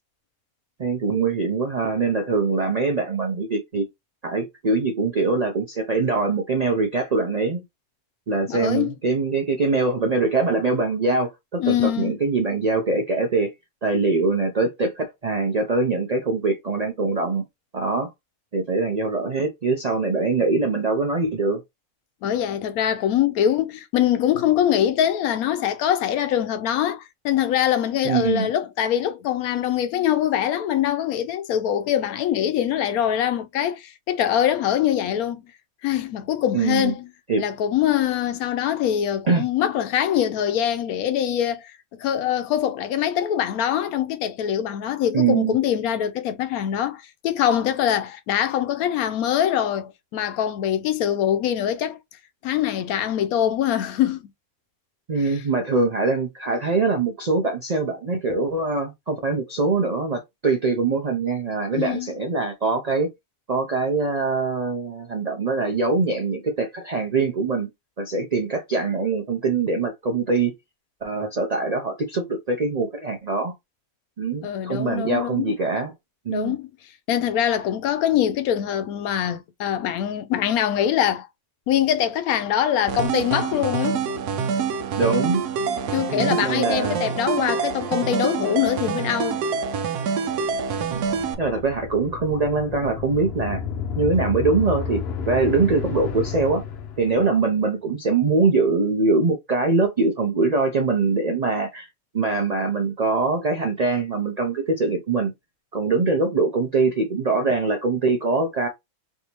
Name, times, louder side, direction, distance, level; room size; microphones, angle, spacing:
voice 1, 0.8-3.9 4.2-7.6 8.3-13.5 13.8-17.4 17.7-18.1 18.5-21.6 28.0-28.5 36.5-36.9 37.3-37.4 39.3-39.4 45.1-45.5 55.1-63.1 63.5-67.7 68.0-70.5 71.0-73.5 74.2-75.9 76.3-76.6 85.0-85.4 86.1-87.0 90.9-91.1 91.4-93.6 94.0-96.6 97.0-101.9 102.1-105.3 105.7-108.7, right 3 dB, 70° right, 0.3 m, -23 dB
voice 2, 8.5-8.9 11.6-12.1 22.2-35.4 35.8-37.1 37.4-52.0 52.4-54.2 55.2-55.4 61.7-62.1 74.4-75.5 76.3-76.7 77.1-81.3 81.7-84.1 85.9-89.4, left 10 dB, 75° left, 1.0 m, -23 dB
sound 1, 82.9-91.3, right 6 dB, 85° right, 1.1 m, -26 dB
sound 2, 90.5-97.5, left 7 dB, 60° left, 0.7 m, -32 dB
3.4 x 2.6 x 2.9 m
omnidirectional pair, 1.6 m